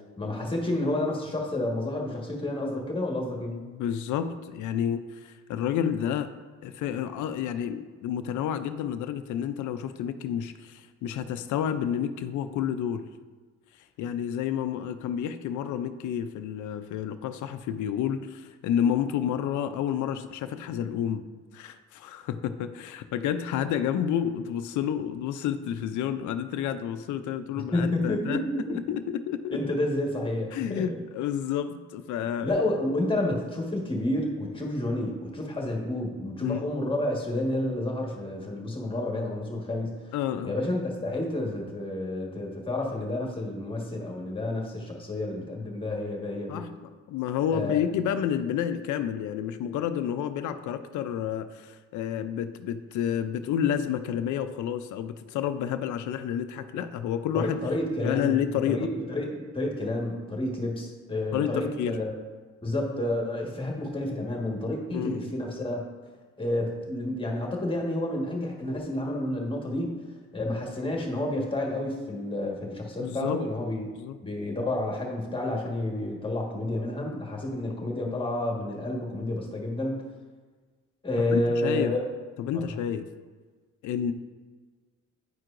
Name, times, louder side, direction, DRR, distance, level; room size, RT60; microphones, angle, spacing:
voice 1, 0.2-3.6 27.5-28.9 29.5-30.8 32.4-40.0 40.4-46.6 47.5-47.8 57.3-58.4 58.7-62.1 62.6-65.8 66.4-70.0 70.3-73.8 74.2-80.0 81.0-82.0 82.5-82.6, left 1 dB, 15° left, 0 dB, 1.5 m, -30 dB
voice 2, 3.5-6.3 6.6-13.0 14.0-21.2 21.5-28.4 28.7-29.6 30.5-32.5 36.4-36.6 40.1-40.6 46.5-57.6 58.0-58.9 61.3-62.0 64.9-65.2 73.0-73.5 73.8-74.2 81.3-81.9 82.4-83.1 83.8-84.1, left 9 dB, 75° left, 10 dB, 0.5 m, -30 dB
9.9 x 4.6 x 2.5 m, 1.4 s
cardioid pair, 90°, 30 cm